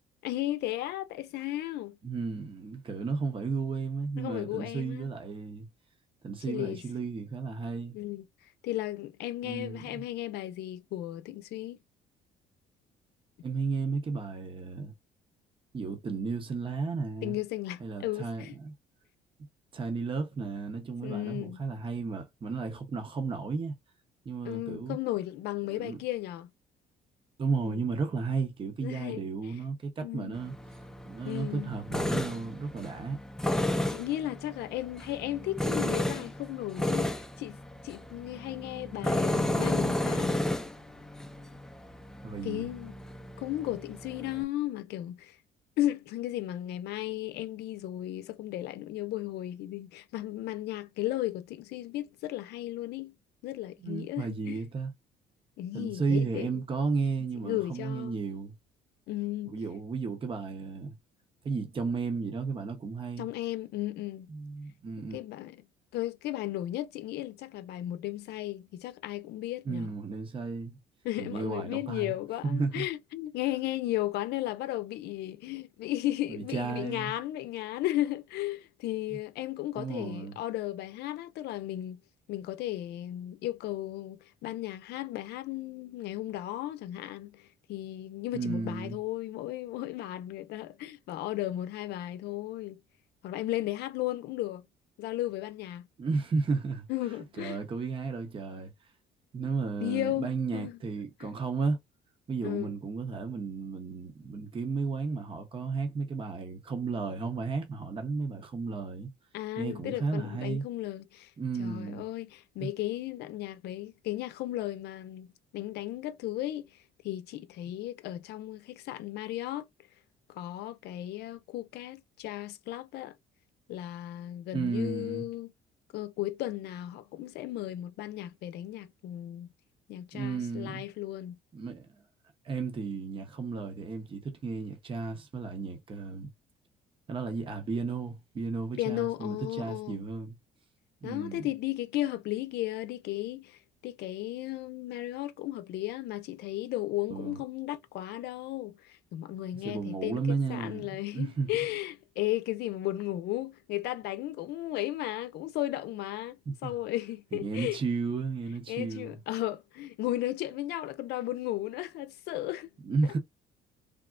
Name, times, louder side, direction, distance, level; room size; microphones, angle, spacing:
voice 1, 0.2-2.0 4.2-5.1 6.5-6.8 7.9-8.2 8.6-11.8 17.2-18.5 21.0-21.6 24.4-26.5 27.6-27.8 28.8-29.2 30.0-30.4 31.3-31.7 33.9-37.6 37.8-40.4 42.4-42.9 43.4-45.4 45.8-53.1 53.4-54.6 55.6-56.5 57.4-58.2 59.1-59.6 63.2-64.3 65.0-65.6 65.9-69.9 71.0-82.0 82.3-92.8 93.2-94.6 95.0-95.9 96.9-97.6 99.8-100.8 101.2-101.3 102.4-102.7 109.3-111.3 111.6-115.3 115.5-116.7 117.0-119.6 120.3-123.1 123.7-125.5 125.9-129.5 129.9-131.4 138.8-140.0 141.0-157.8 158.7-162.7, left 15 dB, 75° left, 0.5 m, -35 dB
voice 2, 2.0-5.7 6.2-8.0 9.4-9.9 13.4-14.9 15.7-17.4 17.8-18.7 19.7-23.7 24.2-25.0 25.7-26.0 27.4-30.5 31.1-33.2 42.2-42.7 53.8-54.9 55.7-58.5 59.5-61.0 61.4-63.3 64.3-65.2 69.6-70.8 71.2-72.2 72.4-72.8 76.3-77.1 79.8-80.4 88.3-89.0 96.0-96.9 97.4-98.7 99.3-101.8 102.3-109.1 109.6-110.6 111.4-112.0 112.6-112.7 124.5-125.3 130.1-130.8 131.5-131.9 132.4-136.3 137.1-140.4 141.0-141.5 147.1-147.4 149.6-151.5 156.5-156.7 157.3-159.2 162.8-163.2, right 4 dB, 30° right, 0.8 m, -33 dB
Tools, 30.3-44.4, left 1 dB, 5° left, 0.4 m, -33 dB
3.6 x 2.1 x 2.4 m
cardioid pair, 110°, 17 cm